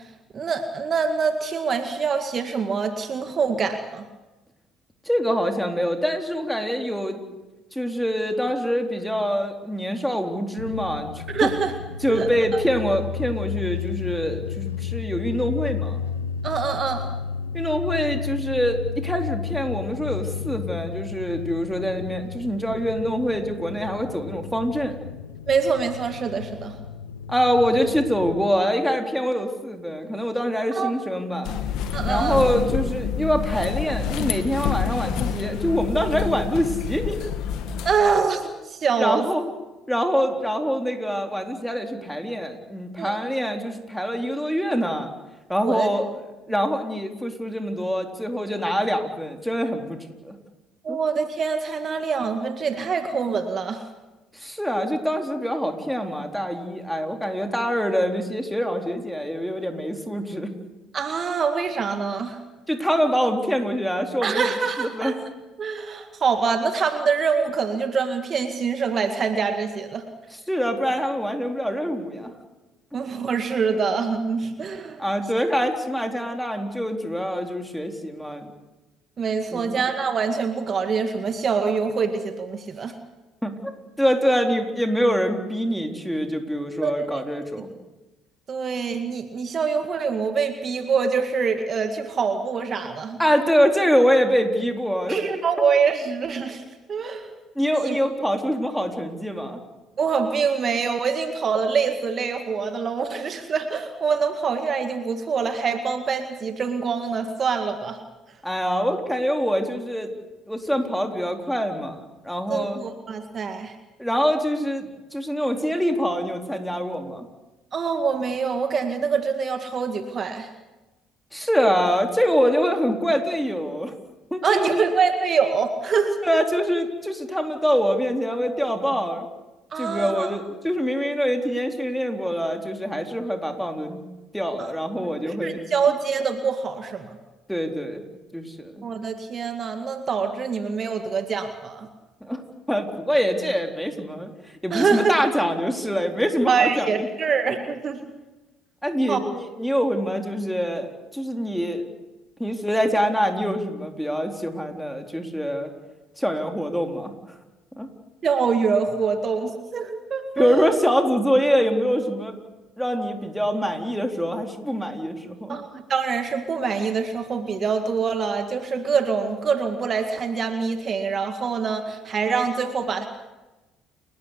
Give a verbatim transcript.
那那那听完需要写什么听后感吗？这个好像没有，但是我感觉有，就是当时比较年少无知嘛，就就被骗过骗过去，就是就是不是有运动会嘛？嗯嗯嗯。运动会就是一开始骗我们说有四分，就是比如说在那边，就是你知道运动会就国内还会走那种方阵。没错没错，是的是的。啊，我就去走过，一开始骗我有四分，可能我当时还是新生吧。嗯然后嗯就是又要排练，就是每天晚上晚自习，就我们当时还有晚自习，嗯。啊，然笑死。后然后然后那个晚自习还得去排练，嗯，排完练就是排了一个多月呢，然我的天。后然后你付出这么多，最后就拿了两分，真的很不值。我的天，才拿两分，这也太抠门了。是啊，就当时比较好骗嘛，大一，哎，我感觉大二的那些学长学姐也有点没素质，啊？为啥呢？就他们把我们骗过去啊，说我们有四分。好吧，那他们的任务可能就专门骗新生来参加这些的。是啊，不然他们完成不了任务呀。嗯，是的。啊，所以看来起码加拿大你就主要就是学习嘛。没错，加拿大完全不搞这些什么校友优惠这些东西的。对啊对啊，你也没有人逼你去，就比如说搞这种。对你，你校优惠有没有被逼过？就是呃，去跑步啥的。啊，对，这个我也被逼过。是吗？我也是。你有你有跑出什么好成绩吗？我并没有，我已经跑得累死累活的了。我真的，我能跑下来已经不错了，还帮班级争光呢，算了吧。哎呀，我感觉我就是我算跑得比较快嘛，然后嗯，哇塞。然后就是就是那种接力跑，你有参加过吗？哦，我没有，我感觉那个真的要超级快。是啊，这个我就会很怪队友。啊！你会怪队友？是啊，就是就是他们到我面前会掉棒儿，这个我就啊？就是明明都已经提前训练过了，就是还是会把棒子掉了，然后我就是会，交接的不好是吗？对对，就是，我的天呐，那导致你们没有得奖吗？不过也这也没什么，也不是什么大奖就是了，也没什么好哎，讲的。也是。哎，你你好。你有什么就是就是你平时在加拿大，你有什么比较喜欢的，就是校园活动吗？校园活动。比如说小组作业有没有什么让你比较满意的时候，还是不满意的时候？当然是不满意的时候比较多了，就是各种各种不来参加 meeting，然后呢，还让最后把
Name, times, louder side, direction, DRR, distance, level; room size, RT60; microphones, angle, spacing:
voice 1, 0.3-4.1 11.3-11.7 12.1-12.6 16.4-17.1 25.5-26.8 30.7-30.9 31.9-32.4 37.8-39.2 43.0-43.4 45.6-45.9 50.8-53.8 60.9-62.4 64.2-65.2 65.6-70.0 72.9-75.0 79.2-83.0 86.8-87.2 88.5-93.2 95.1-96.6 96.9-97.3 97.7-98.0 100.0-108.0 112.5-113.7 117.7-120.5 124.4-126.2 129.7-130.3 134.6-134.7 135.0-137.2 138.8-141.9 144.7-145.1 146.5-148.1 149.1-149.2 158.2-160.7 165.5-173.1, right 5 dB, 45° right, 7 dB, 2.0 m, -25 dB
voice 2, 5.1-7.2 7.7-11.5 12.0-16.0 17.5-25.0 27.3-31.6 32.1-37.3 39.0-39.5 39.9-45.1 45.5-46.1 46.5-50.3 50.9-51.0 54.3-60.5 62.7-64.5 64.8-65.1 70.5-72.3 72.9-73.0 75.0-78.5 79.5-79.7 83.4-87.7 93.2-95.3 95.6-95.7 97.6-99.6 108.4-110.1 110.5-112.8 114.0-117.3 121.3-123.9 124.3-124.9 126.2-129.3 129.8-134.0 134.3-135.6 137.5-138.0 138.3-138.7 142.2-144.3 144.6-147.1 148.8-151.9 152.4-155.7 156.2-157.1 157.8-157.9 160.4-162.4 162.8-165.6, equal, ahead, 4 dB, 4.0 m, -24 dB
sound 1, 10.6-28.4, left 7 dB, 90° left, 0.9 m, -32 dB
sound 2, 31.4-37.9, left 8 dB, 65° left, 2.0 m, -27 dB
30.0 x 14.5 x 8.4 m, 1.1 s
hypercardioid pair, 55°, 0 cm